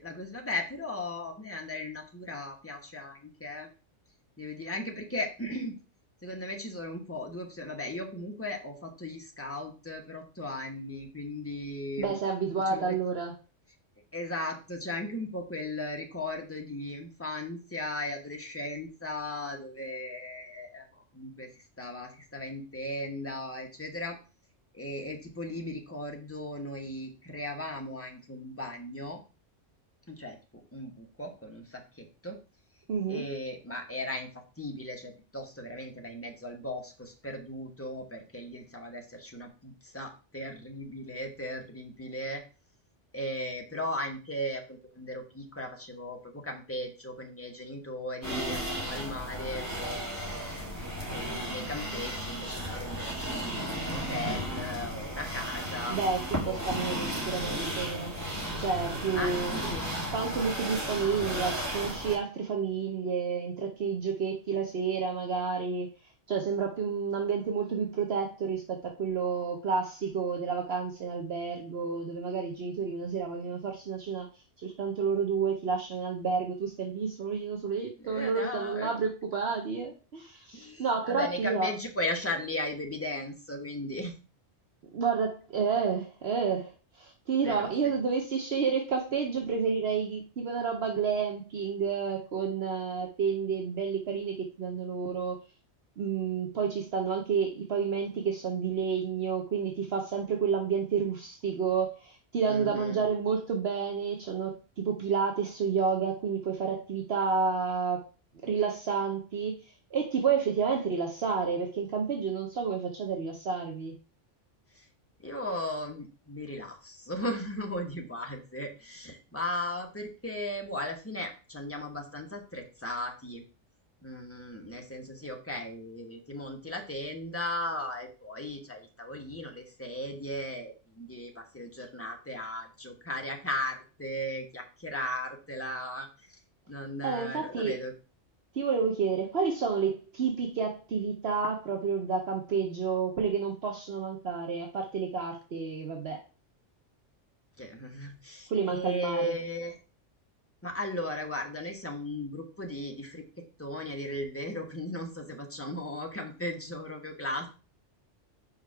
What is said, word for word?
la cosa, vabbè, però a me andare in natura piace anche, devo dire, anche perché secondo me ci sono un po' due opzioni. Vabbè, io comunque ho fatto gli scout per otto anni, quindi Beh, sei abituata diciamo che allora. esatto, c'è anche un po' quel ricordo di infanzia e adolescenza dove ecco, comunque si stava, si stava in tenda, eccetera. E, e tipo lì mi ricordo noi creavamo anche un bagno, cioè tipo un buco con un sacchetto, Mhm. e- ma era infattibile, cioè piuttosto veramente vai in mezzo al bosco sperduto perché lì iniziava ad esserci una puzza terribile, terribile. E però anche appunto quando ero piccola facevo proprio campeggio con i miei genitori, andavamo al mare e, e nei campeggi invece di prenderci un hotel o una casa. Beh, sì, costano sicuramente, cioè più, Anche fa anche molto più famiglia, conosci altre famiglie, intratti i giochetti la sera magari, cioè sembra più un ambiente molto più protetto rispetto a quello classico della vacanza in albergo, dove magari i genitori una sera vogliono farsi una cena soltanto loro due, ti lasciano in albergo, tu stai lì solino soletto, eh, loro stanno no, là eh. preoccupati. eh. No, Vabbè, però nei ti dirò. campeggi puoi lasciarli ai baby dance, quindi Guarda, eh, eh, ti dirò, eh io se sì. dovessi scegliere il campeggio preferirei tipo una roba glamping eh, con eh, tende belle carine che ti danno loro. Mm, poi ci stanno anche i pavimenti che sono di legno, quindi ti fa sempre quell'ambiente rustico. Ti danno da Mhm. mangiare molto bene, c'hanno tipo Pilates o yoga, quindi puoi fare attività rilassanti e ti puoi effettivamente rilassare, perché in campeggio non so come facciate a rilassarvi. Io mi rilasso di base, ma perché boh, alla fine ci andiamo abbastanza attrezzati. Mm, nel senso sì, ok, ti monti la tenda e poi c'hai il tavolino, le sedie, quindi passi le giornate a giocare a carte, chiacchierartela. Non, Eh, eh, non infatti vedo. ti volevo chiedere, quali sono le tipiche attività proprio da campeggio, quelle che non possono mancare, a parte le carte, vabbè, Cioè, quelli manca il mare. e... Ma allora, guarda, noi siamo un gruppo di, di fricchettoni, a dire il vero, quindi non so se facciamo campeggio proprio classico.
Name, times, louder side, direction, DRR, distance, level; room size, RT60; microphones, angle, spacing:
voice 1, 0.0-3.7 4.4-5.8 6.2-12.1 12.6-13.0 14.1-24.2 24.7-29.2 30.1-32.4 33.1-34.3 34.6-42.4 43.1-56.0 56.4-56.7 59.1-59.8 78.0-78.9 80.5-84.2 87.4-87.9 102.5-103.1 114.7-114.9 115.2-123.4 124.0-136.4 136.7-137.9 147.6-149.8 150.6-153.2 153.6-157.5, left 1 dB, 10° left, 2 dB, 1.1 m, -37 dB
voice 2, 12.0-13.3 32.9-33.2 55.9-58.2 58.6-59.6 60.1-65.9 66.3-74.3 74.6-81.7 84.9-95.4 96.0-108.1 108.4-109.6 109.9-113.9 137.0-137.8 138.5-146.2 148.5-149.3, right 5 dB, 60° right, 2 dB, 1.1 m, -30 dB
sound 1, 48.2-62.2, equal, 15° right, 1.9 m, -34 dB
5.0 x 4.9 x 4.7 m, 0.33 s
omnidirectional pair, 1.3 m